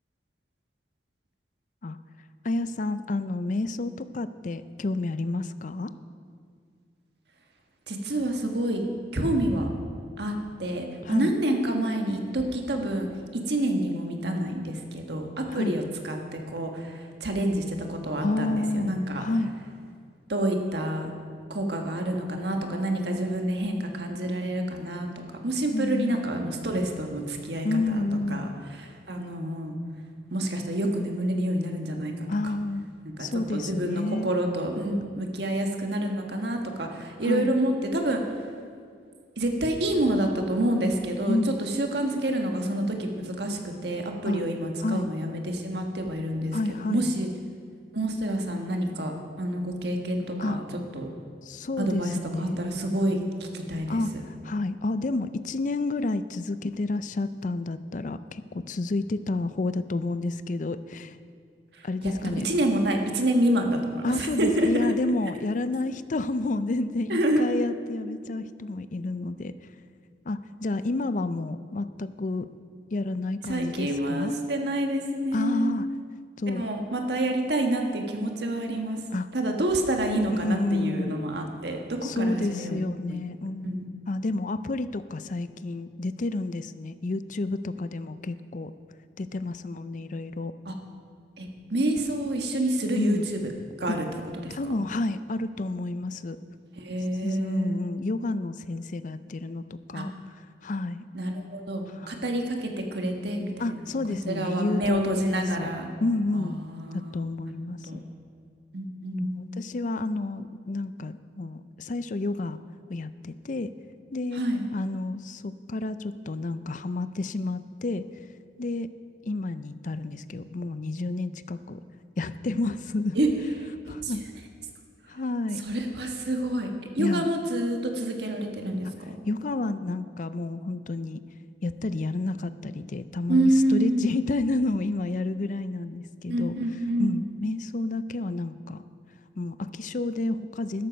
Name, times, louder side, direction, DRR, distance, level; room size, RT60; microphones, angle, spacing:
voice 1, 2.4-5.9 11.0-11.3 15.5-15.8 18.2-18.9 19.2-19.5 25.7-26.2 27.6-28.6 32.3-32.8 33.2-34.3 37.2-37.5 41.3-41.5 44.3-44.4 44.8-45.1 46.5-47.1 50.4-50.6 51.4-52.6 53.9-61.2 61.8-62.5 64.0-69.5 70.3-72.5 72.9-74.4 75.3-75.9 76.4-76.7 79.1-79.3 80.3-81.2 82.0-88.7 89.2-90.5 92.9-93.3 93.9-94.0 94.5-96.4 97.2-100.1 100.6-101.0 102.0-102.2 103.6-105.7 106.0-106.6 106.9-108.0 109.2-112.6 112.9-113.7 114.1-114.4 114.7-118.0 118.6-118.9 119.2-121.8 122.2-123.2 123.9-124.3 125.1-125.7 127.0-127.3 129.3-131.2 131.6-136.6 137.0-138.8 139.4-140.9, left 2 dB, 45° left, 13 dB, 0.5 m, -30 dB
voice 2, 7.9-8.8 9.1-9.7 10.2-13.1 13.3-19.2 20.3-21.1 21.5-25.1 25.4-28.0 28.3-29.7 30.3-32.3 33.2-38.2 39.4-47.3 47.9-49.1 49.4-50.6 50.9-51.1 51.8-54.0 61.7-61.9 62.2-64.9 67.1-67.4 73.5-75.8 76.5-79.0 79.3-82.8 83.1-83.2 83.6-83.9 90.6-90.7 91.4-93.5 93.8-94.0 94.4-94.5 96.7-97.8 99.9-100.0 101.1-103.8 104.3-105.9 106.3-107.5 107.8-108.0 108.7-109.6 114.3-114.7 123.1-123.3 123.6-124.1 125.6-126.7 126.9-128.9 133.3-134.1 136.3-137.2, right 1 dB, 65° right, 3 dB, 1.5 m, -28 dB
13.5 x 12.0 x 5.2 m, 2.2 s
head